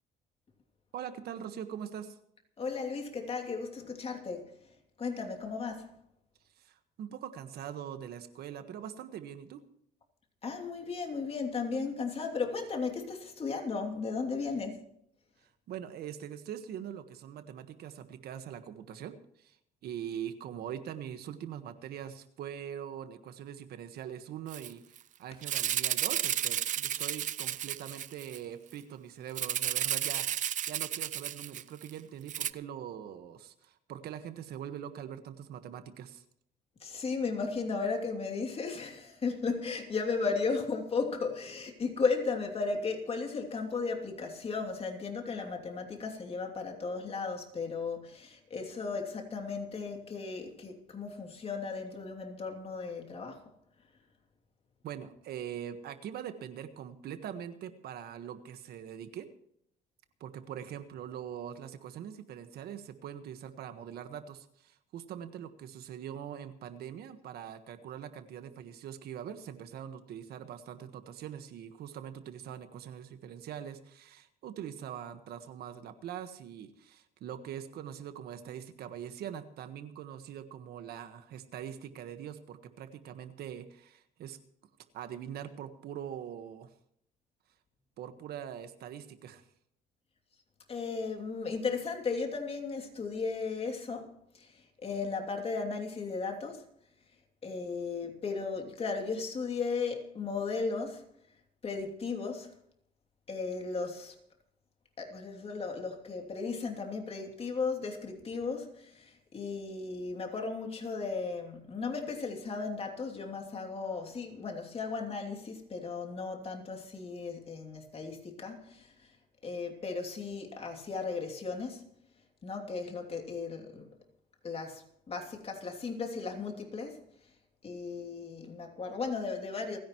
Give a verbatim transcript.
Hola, ¿qué tal, Rocío? ¿Cómo estás? Hola Luis, ¿qué tal? Qué gusto escucharte. Cuéntame, ¿cómo vas? Un poco cansado de la escuela, pero bastante bien. ¿Y tú? Ah, muy bien, muy bien, también cansada, pero cuéntame, ¿qué estás estudiando? ¿De dónde vienes? Bueno, este, estoy estudiando lo que son matemáticas aplicadas a la computación y como ahorita mis últimas materias fueron ecuaciones diferenciales uno y álgebra lineal dos, este, estoy completamente frito en mi cerebro. De verdad, ya, ya no quiero saber números. Creo que ya entendí por qué los, por qué la gente se vuelve loca al ver tantas matemáticas. Sí, me imagino, ahora que me dices, ya me varió un poco. Y cuéntame, ¿para qué? ¿Cuál es el campo de aplicación? O sea, entiendo que la matemática se lleva para todos lados, pero eso exactamente, ¿qué, qué- cómo funciona dentro de un entorno de trabajo? Bueno, eh, aquí va a depender completamente para lo que se dedique, porque por ejemplo, los- las ecuaciones diferenciales se pueden utilizar para modelar datos. Justamente lo que sucedió en pandemia, para calcular la cantidad de fallecidos que iba a haber, se empezaron a utilizar bastantes notaciones y justamente utilizaban ecuaciones diferenciales, utilizaban transformadas de Laplace y lo que es conocido como la estadística bayesiana, también conocido como la estadística de Dios, porque prácticamente es adivinar por puro, por pura estadística. Eh, Interesante, yo también estudié eso en la parte de análisis de datos. Eh, pero claro, yo estudié modelos predictivos, eh, los, ¿cuáles son lo- los que predicen también predictivos, descriptivos, y me acuerdo mucho de, no me he especializado en datos, yo más hago, sí, bueno, sí hago análisis, pero no tanto así en estadística, eh, pero sí hacía regresiones, ¿no? Que es lo que el- las básicas, las simples y las múltiples. Y me acuerdo, bueno, de, de varios,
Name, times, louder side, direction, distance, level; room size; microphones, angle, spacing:
voice 1, 0.9-2.2 6.6-9.6 15.7-19.6 19.8-36.2 54.8-59.3 60.2-84.4 84.9-86.7 88.0-89.4, right 9 dB, 70° right, 1.5 m, -43 dB
voice 2, 2.6-4.7 5.0-5.9 10.4-14.9 36.8-53.5 90.7-96.7 97.4-101.1 101.6-102.5 103.3-104.1 105.0-119.1 119.4-121.9 122.4-123.9 124.4-127.0 127.6-129.8, left 4 dB, 35° left, 2.9 m, -35 dB
Rattle (instrument), 24.5-24.7 25.0-25.1 25.4-28.4 29.3-31.9 32.3-32.5, right 11 dB, 50° right, 0.6 m, -32 dB
29.0 x 10.5 x 3.1 m
cardioid pair, 110°, 17 cm